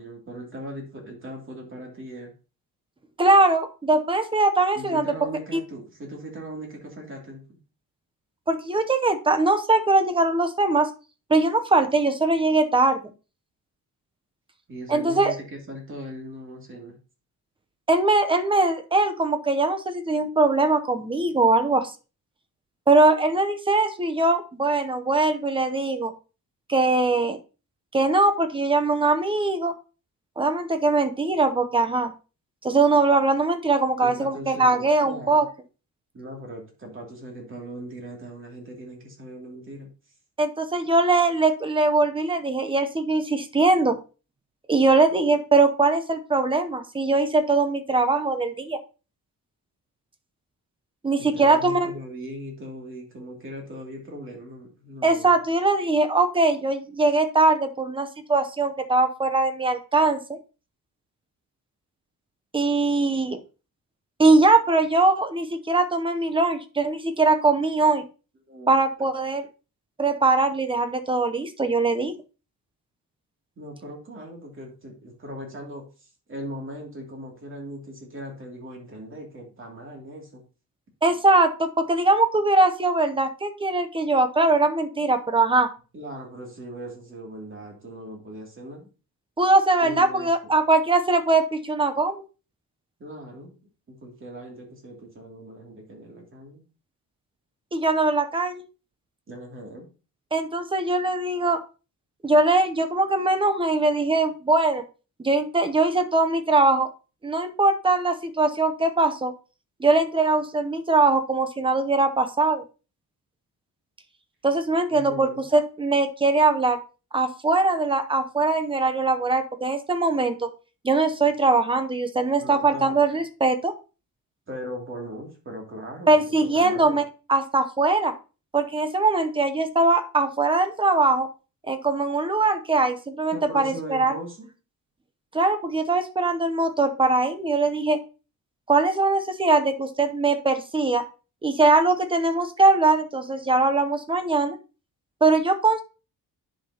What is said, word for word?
Pero él estaba, dispu- estaba puesto para ti. eh. Claro, después fui tan Y fuiste emocionante la porque, única, y, tú, fui- tú fuiste la única que faltaste. porque yo llegué tarde, no sé a qué hora llegaron los demás, pero yo no falté, yo solo llegué tarde. Y esa, con Entonces, ese que faltó, él no hace nada. él me, él me, él como que ya no sé si tenía un problema conmigo o algo así. Pero él me dice eso y yo, bueno, vuelvo y le digo que, que no, porque yo llamé a un amigo. Obviamente que es mentira, porque ajá. Entonces uno habla hablando mentira, como que a veces Capaz como tú que sabes, gaguea un claro. poco. No, pero capaz tú sabes que para hablar mentira, la gente tiene que saber hablar mentira. Entonces yo le, le, le volví y le dije, y él siguió insistiendo. Y yo le dije, pero ¿cuál es el problema? Si yo hice todo mi trabajo del día. Ni El siquiera trabajo tomé. estaba bien y todo, y como que era todavía problema, no, no. Exacto, yo le dije, ok, yo llegué tarde por una situación que estaba fuera de mi alcance y, y ya, pero yo ni siquiera tomé mi lunch, yo ni siquiera comí hoy No, para poder prepararle y dejarle todo listo, yo le digo. no, pero claro, porque te- aprovechando el momento y como quiera ni que siquiera te digo entender que está mal eso. Exacto, porque digamos que hubiera sido verdad, ¿qué quiere que yo haga? Claro, era mentira, pero ajá, Claro, pero si hubiese sido verdad, tú no lo podías hacer nada. pudo ser verdad porque Igualmente, a cualquiera se le puede pichar una goma. claro, porque la gente que se le puso algo la gente que anda en la calle. Y yo no en la calle. Ajá. Entonces yo le digo, yo le, yo como que me enojé y le dije, bueno, yo, inte- yo hice todo mi trabajo, no importa la situación que pasó, yo le entregué a usted mi trabajo como si nada hubiera pasado. Entonces no entiendo por qué Ujú. usted me quiere hablar afuera de la, afuera de mi horario laboral, porque en este momento yo no estoy trabajando y usted me está No, faltando pero, el respeto pero por mucho, pero claro, totalmente. persiguiéndome hasta afuera, porque en ese momento ya yo estaba afuera del trabajo, eh, como en un lugar que hay, No, simplemente pero para eso no es esperar. cosa. Claro, porque yo estaba esperando el motor para ir, yo le dije, ¿cuál es la necesidad de que usted me persiga? Y si hay algo que tenemos que hablar, entonces ya lo hablamos mañana, pero yo con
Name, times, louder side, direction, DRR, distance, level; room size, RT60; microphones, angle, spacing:
voice 1, 0.0-2.3 4.7-7.6 14.7-17.0 34.0-35.4 36.1-39.9 51.2-55.4 68.5-68.7 73.6-80.4 85.9-88.9 89.8-90.5 93.0-93.6 93.9-96.7 99.3-99.9 114.9-115.4 122.4-122.9 124.5-127.0 133.3-134.5, right 1 dB, 35° right, 0 dB, 2.7 m, -39 dB
voice 2, 3.2-5.1 5.5-5.6 8.5-10.9 11.3-13.0 14.9-15.3 17.9-21.9 22.9-26.1 26.7-27.4 27.9-29.7 30.4-32.1 32.6-35.5 40.4-44.0 44.7-48.8 51.0-52.0 55.0-60.2 62.5-63.4 64.2-68.0 68.7-69.5 70.0-72.1 81.0-85.7 89.4-92.2 97.7-98.6 100.3-101.6 102.2-104.8 105.2-106.9 107.2-109.3 109.8-112.6 114.4-116.8 117.1-120.5 120.8-123.7 126.1-127.0 127.3-128.1 128.5-131.3 131.7-134.1 135.3-138.0 138.7-141.0 141.4-144.6 145.2-145.8, right 3 dB, 15° right, 8 dB, 0.7 m, -21 dB
10.0 x 5.7 x 2.9 m, 0.33 s
wide cardioid pair, 155°, 37 cm